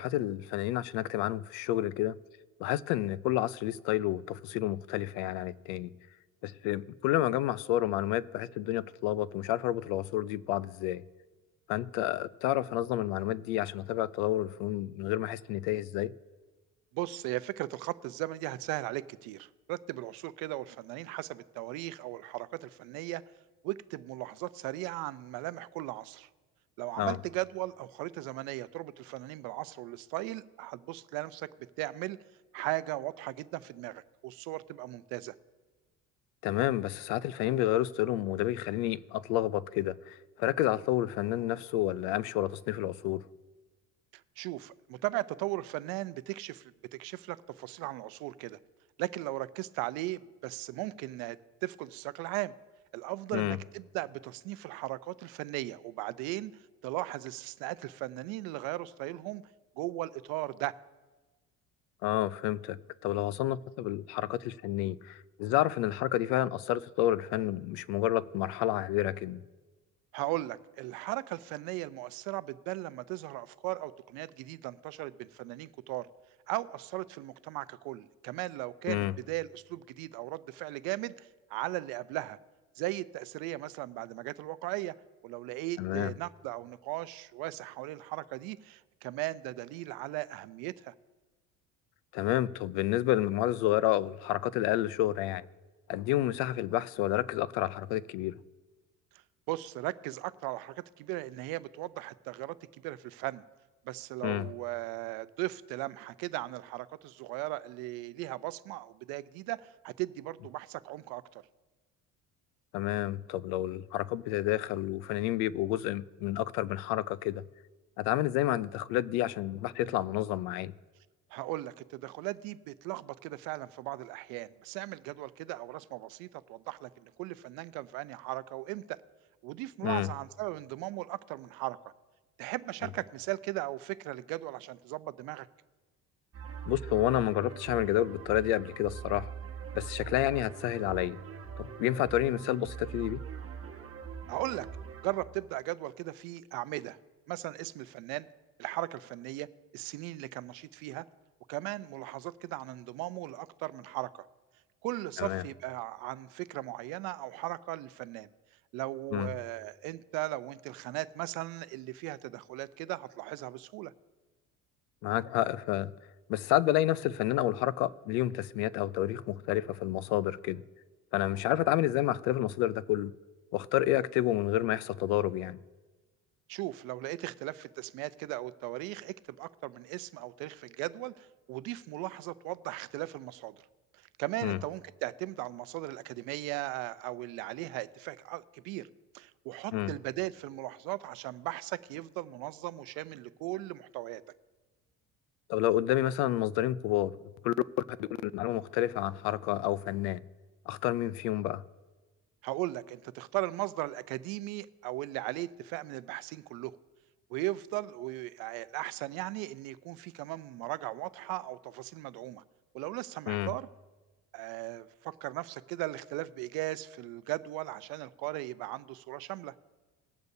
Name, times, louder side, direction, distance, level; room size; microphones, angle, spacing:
voice 1, 0.0-2.1 2.6-5.9 6.4-11.0 11.7-16.1 27.0-27.2 36.4-43.2 53.3-53.6 62.0-62.8 63.0-69.4 78.9-79.1 85.8-86.1 92.1-95.4 95.9-98.4 104.2-104.5 112.7-117.4 118.0-120.7 129.8-130.1 136.7-139.3 139.7-141.2 141.6-143.2 155.2-155.4 159.1-159.3 165.0-165.9 166.3-170.6 171.1-173.1 173.5-175.6 184.4-184.6 189.7-189.9 195.5-197.1 197.4-197.5 198.0-200.2 200.7-201.6 213.3-213.5, left 14 dB, 85° left, 0.5 m, -30 dB
voice 2, 16.9-23.2 23.6-26.3 26.8-31.5 31.8-32.2 32.5-35.3 44.4-48.6 49.0-51.4 51.6-52.5 52.9-56.5 56.8-59.4 59.8-60.8 70.1-76.1 76.5-82.4 82.8-84.9 85.2-90.9 99.5-103.4 103.8-111.4 121.3-129.0 129.4-131.8 132.4-135.5 144.3-144.7 145.0-147.0 147.3-148.3 148.6-149.5 149.7-151.0 151.5-154.3 154.8-158.3 158.7-163.9 176.5-183.6 184.0-188.9 189.1-194.2 202.4-206.8 207.3-212.4 212.7-213.7 214.3-219.5, right 18 dB, 80° right, 0.6 m, -37 dB
sound 1, 136.3-145.2, right 6 dB, 40° right, 1.5 m, -42 dB
20.0 x 8.1 x 2.7 m
cardioid pair, 110°, 35 cm